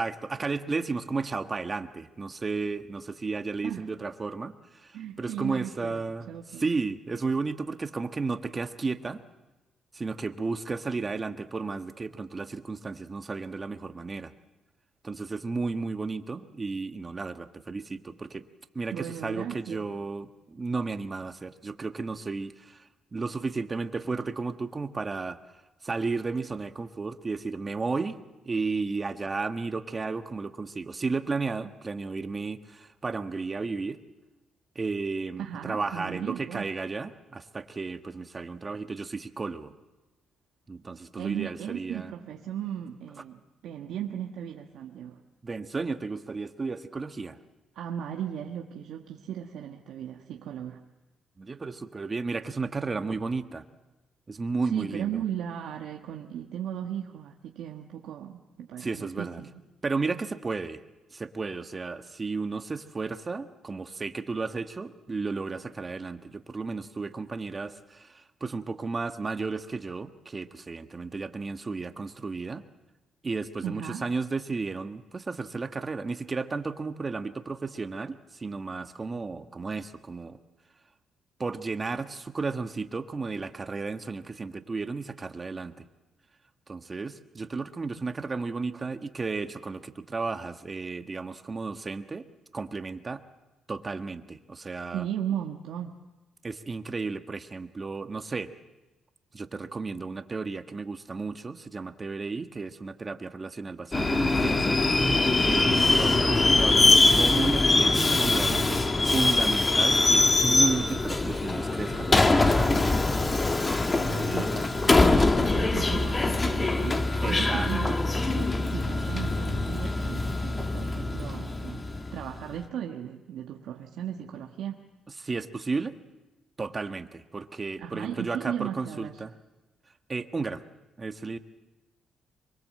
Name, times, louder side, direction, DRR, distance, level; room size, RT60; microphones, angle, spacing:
voice 1, 0.0-6.3 6.6-9.2 9.9-14.3 15.0-18.4 18.7-25.4 25.8-28.2 28.4-34.0 34.7-39.7 40.7-42.1 45.4-47.4 51.4-53.6 54.3-55.2 58.8-59.4 59.8-60.8 61.1-72.6 73.2-80.4 81.4-85.8 86.7-92.3 92.5-93.2 93.7-95.0 96.4-98.5 99.3-104.8 105.1-112.8 113.9-114.6 117.2-117.9 125.2-126.0 126.6-129.3 130.1-130.6 131.0-131.4, right 4 dB, 30° right, 8 dB, 1.5 m, -33 dB
voice 2, 4.9-6.7 18.9-19.9 35.4-36.7 41.1-45.2 47.7-50.8 54.7-59.6 73.6-74.0 94.9-96.0 114.1-124.8 127.8-129.2, right 10 dB, 80° right, 2 dB, 1.4 m, -36 dB
Subway metro underground, 103.9-122.4, left 2 dB, 25° left, 1.6 m, -23 dB
24.5 x 23.0 x 7.7 m, 1.1 s
cardioid pair, 90°, 0 cm